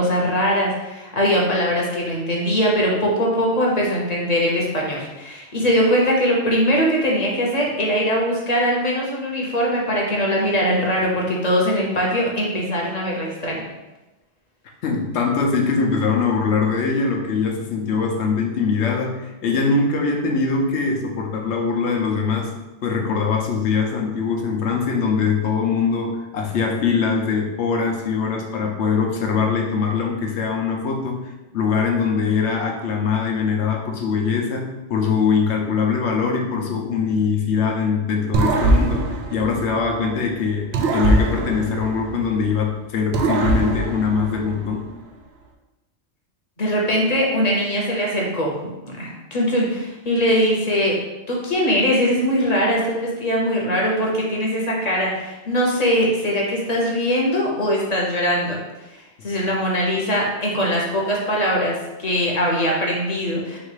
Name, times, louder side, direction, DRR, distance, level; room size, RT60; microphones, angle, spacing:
voice 1, 0.0-13.7 46.6-50.9 51.3-58.6 59.2-63.6, equal, 40° left, -2 dB, 0.9 m, -21 dB
voice 2, 14.8-22.6 22.8-31.2 31.5-44.9, left 5 dB, 75° left, 1 dB, 1.0 m, -22 dB
sound 1, 38.3-40.2 40.7-42.6 43.1-44.8, right 3 dB, 65° right, 0.7 m, -22 dB
4.0 x 2.5 x 4.7 m, 1.1 s
omnidirectional pair, 1.2 m